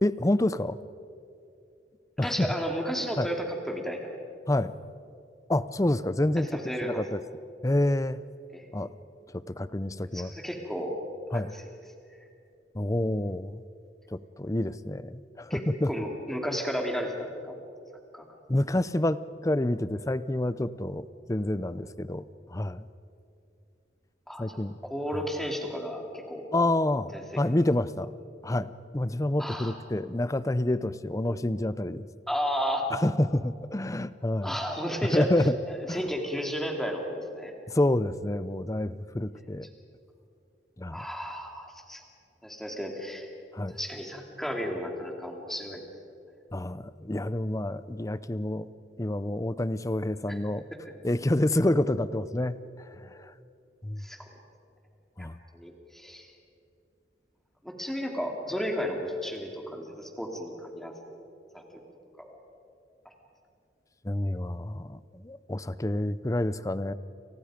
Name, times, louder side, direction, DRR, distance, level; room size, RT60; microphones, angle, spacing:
voice 1, 0.0-0.8 2.2-2.5 3.2-3.3 4.5-4.7 5.5-6.5 6.8-7.2 7.6-8.2 8.7-8.9 9.5-10.3 11.3-11.5 12.7-13.6 14.1-15.9 18.5-22.2 22.5-22.9 24.4-24.7 26.5-28.1 28.4-32.1 32.9-34.5 35.0-35.5 35.9-36.1 37.7-39.7 40.8-41.0 43.5-43.8 46.5-48.7 49.0-50.6 51.0-52.6 52.9-53.3 53.8-54.0 55.2-55.4 64.0-66.9, left 1 dB, 20° left, 15 dB, 0.6 m, -28 dB
voice 2, 2.2-4.1 6.4-7.0 8.5-8.7 10.1-10.9 11.3-11.7 15.5-15.6 15.9-17.6 18.1-18.2 24.3-26.4 27.1-27.2 29.4-29.7 32.3-32.9 34.4-35.3 35.7-37.5 40.9-42.0 42.4-43.3 43.7-45.8 50.3-50.4 54.0-54.3 55.2-56.3 57.6-61.2 61.5-61.8 62.2-62.3 63.0-63.1, equal, ahead, 1 dB, 3.1 m, -33 dB
29.5 x 29.5 x 5.2 m, 2.6 s
head